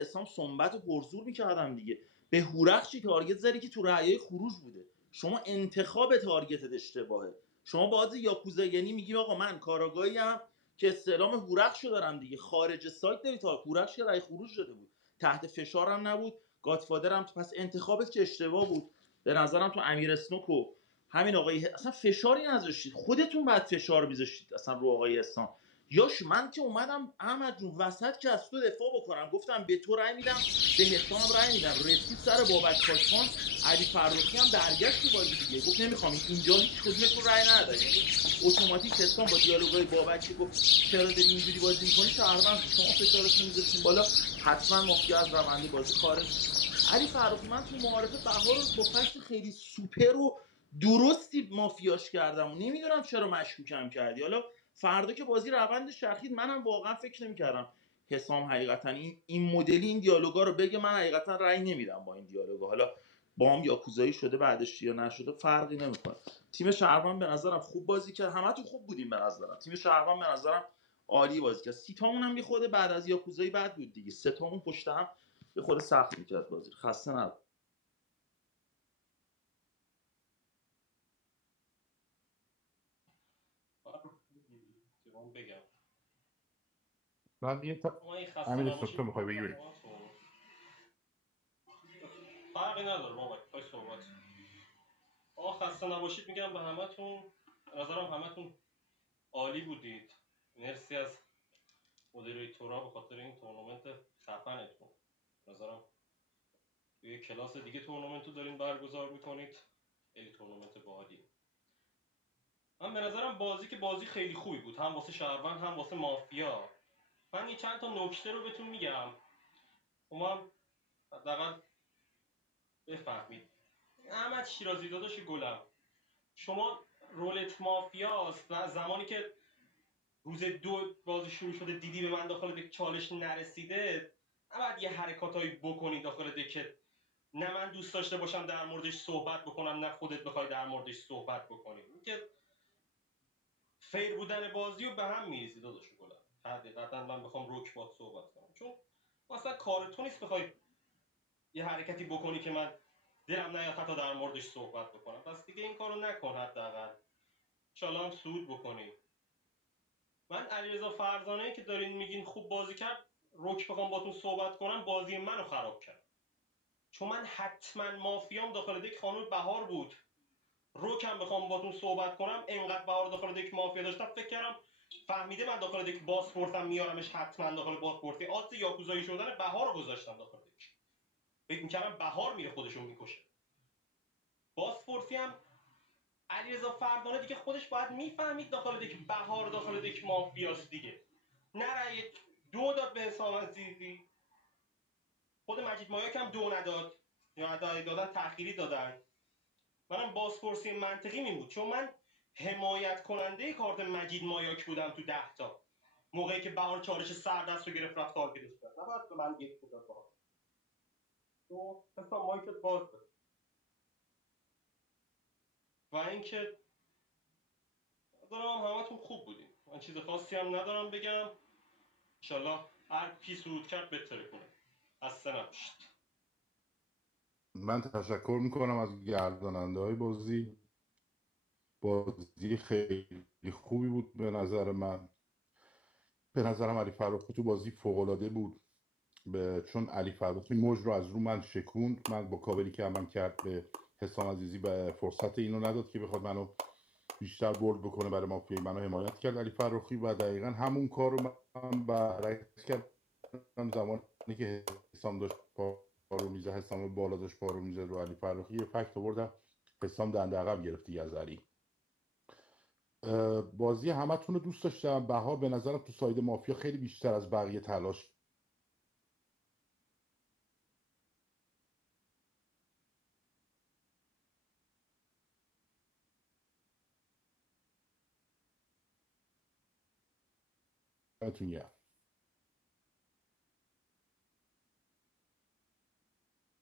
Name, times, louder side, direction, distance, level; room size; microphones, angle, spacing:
voice 1, 0.0-2.0 2.3-4.8 5.1-7.3 7.7-10.4 10.8-14.8 15.2-16.3 16.6-18.8 19.3-20.7 21.1-25.5 25.9-30.4 30.8-33.3 33.6-38.0 38.4-40.5 40.8-46.4 46.8-50.4 50.7-54.5 54.8-57.6 58.1-62.9 63.4-70.6 71.1-75.1 75.6-77.3, left 4 dB, 75° left, 0.6 m, -31 dB
sound 1, 30.2-49.1, left 10 dB, 55° left, 0.9 m, -29 dB
voice 2, 85.1-85.6 88.0-90.8 91.7-94.7 95.4-97.2 97.7-98.5 99.3-100.0 100.6-101.2 102.1-103.9 104.3-104.7 105.5-105.8 107.0-109.6 110.2-111.2 112.8-116.7 117.3-119.3 120.1-120.4 121.1-121.5 122.9-123.4 124.0-125.6 126.4-129.2 130.2-134.0 134.5-136.6 137.3-141.4 141.6-142.2 143.8-146.2 146.4-148.7 149.3-150.5 151.5-152.7 153.3-156.9 157.8-158.9 160.3-163.0 163.3-165.7 166.9-170.0 170.7-174.5 175.1-180.2 181.5-183.1 184.6-185.3 186.3-190.9 191.5-192.2 192.5-194.0 195.5-196.8 197.4-198.9 199.9-201.9 202.3-205.5 206.1-208.3 208.9-209.3 209.9-210.0 211.5-211.7 212.1-213.0 215.9-216.5 218.3-221.3 222.2-224.5 225.0-225.9, equal, 30° left, 3.5 m, -39 dB
voice 3, 87.4-88.0 88.5-89.6 227.5-230.6 231.8-235.1 236.3-238.6 239.3-243.7 244.0-246.5 247.2-252.8 253.3-254.0 254.3-255.3 255.6-255.8 256.1-259.3 259.8-261.4 262.3-262.4 263.0-268.1 281.2-281.7, equal, 5° right, 0.5 m, -36 dB
sound 2, 242.0-242.2 242.5-242.7 242.9-245.8 246.1-246.3 246.6-248.2 248.6-248.7 249.1-249.2 249.6-249.8 250.0-250.8 251.1-253.4 253.7-257.6 258.1-258.2 258.5-258.6, right 3 dB, 35° right, 0.9 m, -45 dB
8.3 x 7.8 x 3.8 m
head